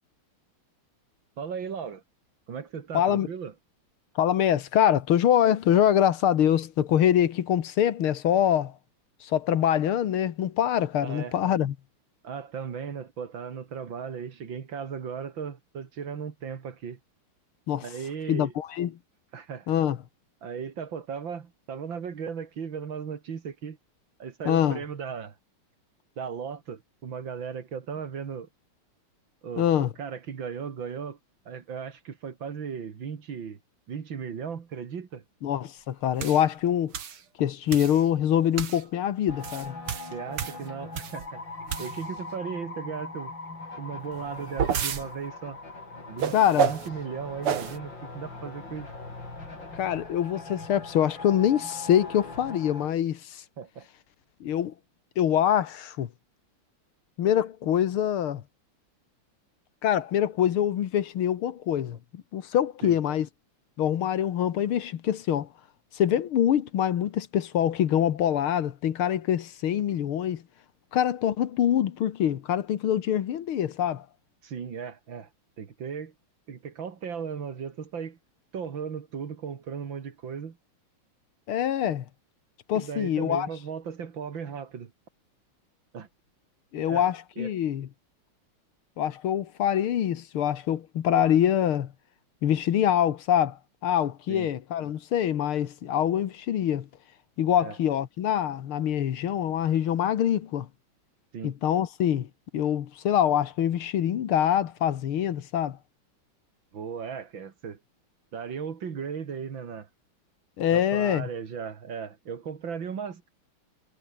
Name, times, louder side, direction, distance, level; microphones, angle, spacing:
voice 1, 1.4-2.0 2.5-3.5 11.0-11.4 12.2-17.0 17.8-18.5 19.3-19.7 20.4-23.8 24.2-25.4 26.2-28.5 29.4-31.2 31.5-33.6 33.9-35.2 40.1-41.4 41.8-43.3 43.8-45.6 46.1-46.4 46.6-48.9 53.6-53.9 62.8-63.0 74.4-75.3 75.6-76.1 76.5-78.2 78.5-80.6 82.7-84.9 85.9-86.1 86.9-87.1 87.4-87.5 94.3-94.5 97.6-97.8 101.3-101.5 106.7-107.8 108.3-109.9 110.7-113.3, right 6 dB, 60° right, 2.7 m, -36 dB
voice 2, 2.9-3.3 4.2-8.7 9.2-11.8 17.7-17.9 18.3-18.9 19.7-20.0 24.5-24.8 29.6-29.9 35.4-36.9 37.4-39.8 46.3-46.7 49.7-53.4 54.4-54.7 55.2-56.1 57.2-58.4 59.8-63.3 63.8-65.5 65.9-70.4 70.9-74.1 81.5-82.1 82.7-83.5 86.7-87.9 89.0-91.9 92.4-93.6 93.8-96.9 97.4-100.7 101.4-102.3 102.5-105.8 110.6-111.3, left 10 dB, 75° left, 2.1 m, -24 dB
sound 1, 36.2-36.4 36.9-37.2 37.7-38.0 38.6-38.8 39.3-41.3 41.7-42.2 44.1-45.0 46.2-46.9 47.4-47.8, right 8 dB, 85° right, 2.8 m, -30 dB
sound 2, 39.3-52.9, left 3 dB, 55° left, 6.5 m, -41 dB
omnidirectional pair, 2.4 m